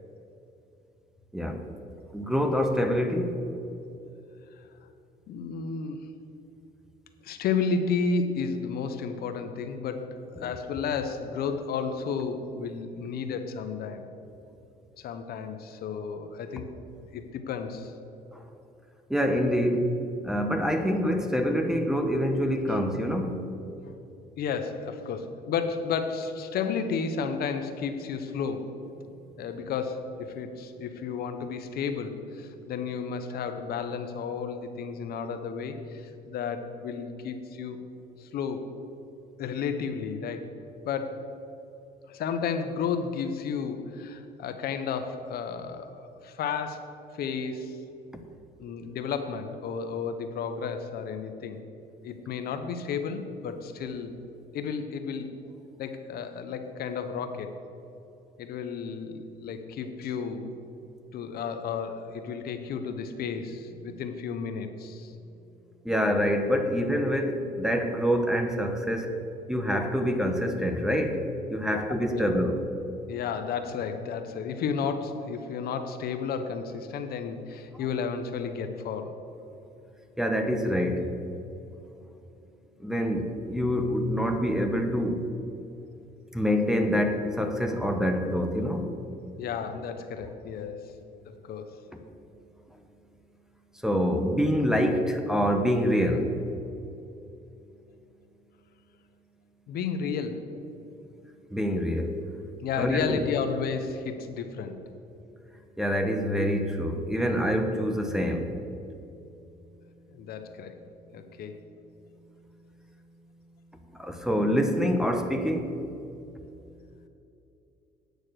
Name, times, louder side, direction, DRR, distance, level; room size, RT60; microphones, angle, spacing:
voice 1, 2.1-3.4 10.4-10.5 18.3-18.4 19.1-20.0 20.2-23.5 65.8-69.2 69.5-72.6 80.2-81.1 82.8-85.2 86.3-88.9 93.8-96.4 101.5-102.2 102.8-103.2 105.8-108.5 113.9-115.7, equal, 5° right, 5 dB, 0.9 m, -26 dB
voice 2, 5.3-6.1 7.2-14.1 15.0-16.7 17.1-17.9 22.7-22.8 24.4-28.7 29.4-37.8 38.2-38.7 39.4-40.5 40.8-41.2 42.1-47.8 48.6-51.6 52.0-54.1 54.5-55.4 55.8-57.5 58.4-60.5 61.1-65.1 72.1-72.3 73.1-79.2 89.4-90.9 91.2-91.8 99.7-100.5 102.6-104.8 110.1-110.7 111.1-111.6, left 5 dB, 65° left, 8 dB, 0.9 m, -32 dB
9.1 x 6.6 x 6.6 m, 2.7 s
cardioid pair, 110°, 17 cm